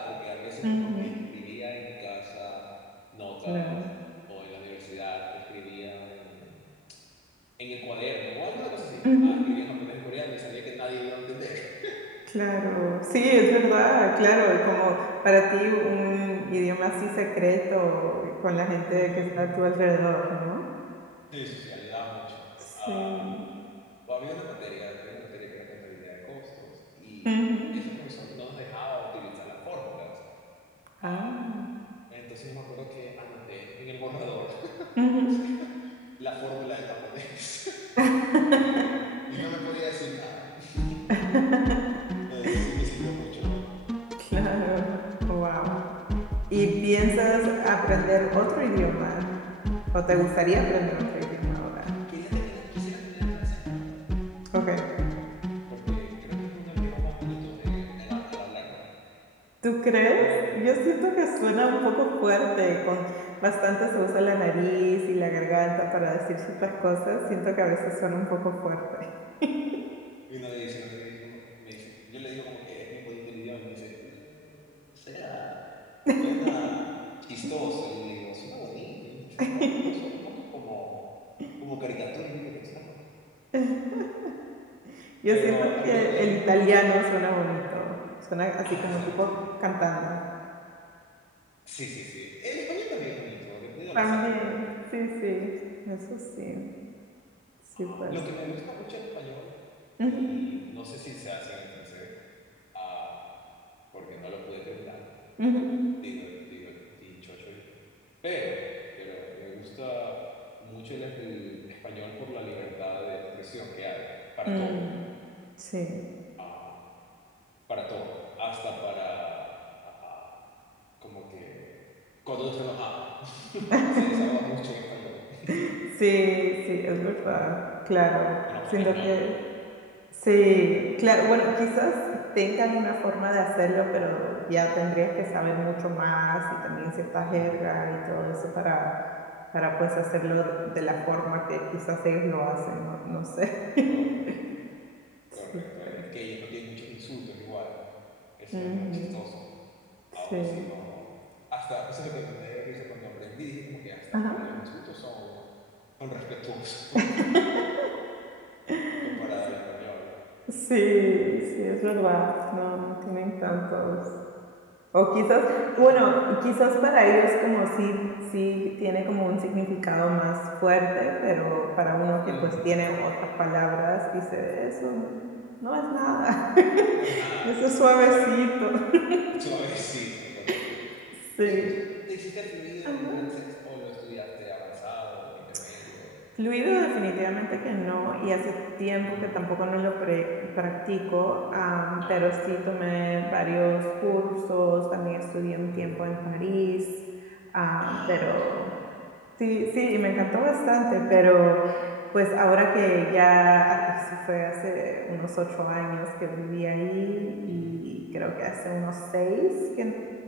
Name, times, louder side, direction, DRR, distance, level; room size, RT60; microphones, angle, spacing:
voice 1, 0.0-2.7 3.1-3.8 4.3-6.6 6.9-7.0 7.6-12.0 18.9-19.5 21.3-22.5 22.8-23.3 24.1-30.2 31.0-31.4 32.1-34.9 35.3-37.8 38.5-38.9 39.3-41.0 42.3-43.7 48.4-48.6 51.8-54.0 55.7-58.8 60.2-60.7 66.6-67.0 70.3-75.6 76.2-76.9 77.2-81.0 81.6-82.9 85.3-86.7 88.6-89.5 91.7-94.6 97.8-99.5 100.0-102.1 102.7-103.2 103.9-105.0 106.0-106.8 107.0-107.6 108.2-108.6 109.0-110.2 110.6-114.1 114.4-114.8 116.4-116.8 117.7-119.5 119.8-120.3 121.0-121.8 122.3-125.5 128.5-129.1 137.2-137.7 143.9-144.6 145.3-147.7 148.4-149.5 150.1-151.1 151.5-155.4 156.0-156.9 159.0-160.1 165.8-165.9 172.2-172.7 176.9-178.3 179.4-186.2 189.0-189.3 192.0-192.3 195.7-195.9 197.8-198.9 207.5-207.8, left 1 dB, 35° left, -2 dB, 2.6 m, -38 dB
voice 2, 0.6-1.1 3.5-3.9 9.0-9.4 12.3-19.1 19.4-20.6 22.9-23.4 27.2-27.7 31.0-31.7 35.0-35.4 38.0-38.9 39.3-39.5 41.1-41.8 42.4-42.7 44.2-45.0 45.3-45.8 46.5-49.3 49.9-51.9 54.5-54.9 59.6-69.0 69.4-69.5 76.1-76.2 77.4-77.5 79.4-79.7 81.4-81.5 83.5-84.3 84.8-88.0 88.3-90.2 93.9-94.6 94.9-95.5 95.8-96.7 97.8-98.2 100.0-100.2 105.4-105.7 114.5-115.0 115.6-116.0 123.7-123.8 124.1-124.2 125.5-127.6 127.9-128.4 128.7-129.3 130.2-132.0 132.3-138.9 139.5-143.9 144.3-144.4 145.5-145.6 148.5-149.2 150.3-150.6 154.1-154.4 156.9-158.0 158.7-159.2 160.5-164.0 164.9-175.2 175.6-179.2 180.5-180.7 181.4-181.7 182.9-183.2 186.4-196.8 197.5-198.7 199.4-204.0 204.3-209.9, right 2 dB, 45° right, 2 dB, 1.4 m, -24 dB
sound 1, 40.8-58.4, equal, 5° right, 0.4 m, -32 dB
13.5 x 10.5 x 8.4 m, 2.4 s
head